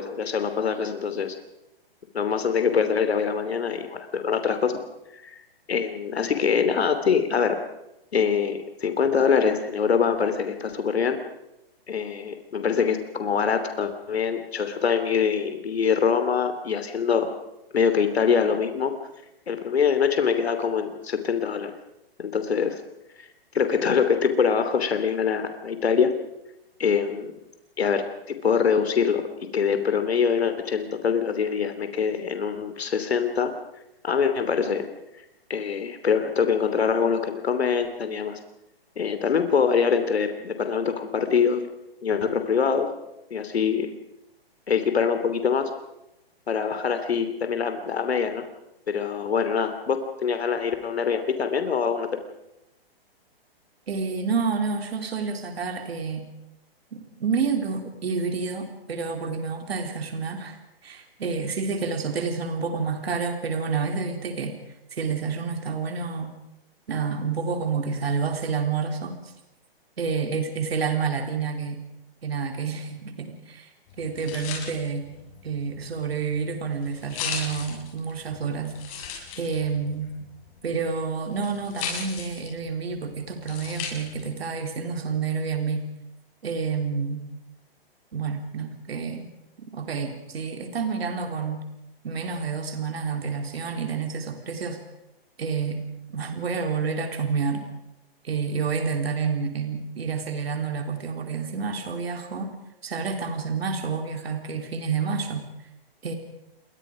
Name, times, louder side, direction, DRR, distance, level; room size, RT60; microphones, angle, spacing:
voice 1, 0.0-1.3 2.1-4.7 5.1-5.4 5.7-7.6 8.1-11.2 11.9-17.3 17.7-18.9 19.5-21.7 22.2-22.8 23.2-23.3 23.5-26.1 26.8-27.3 27.8-29.3 29.5-33.5 34.0-34.9 35.5-38.4 39.0-41.6 42.0-42.9 43.3-43.9 44.7-45.7 46.5-48.5 48.9-52.1, left 6 dB, 85° left, 8 dB, 3.2 m, -24 dB
voice 2, 53.9-56.2 56.9-60.6 60.8-64.6 64.9-66.3 66.9-69.3 70.0-71.8 72.2-73.7 74.0-75.1 75.4-79.0 79.4-80.1 80.6-85.9 86.4-87.3 88.1-89.3 89.6-91.6 92.0-94.8 95.4-95.8 96.1-97.7 98.2-102.5 102.8-105.5 106.0-106.1, right 5 dB, 75° right, 5 dB, 3.9 m, -29 dB
sound 1, 73.9-84.3, left 6 dB, 35° left, 7.3 m, -38 dB
29.0 x 23.0 x 5.2 m, 0.90 s
hypercardioid pair, 150°, 31 cm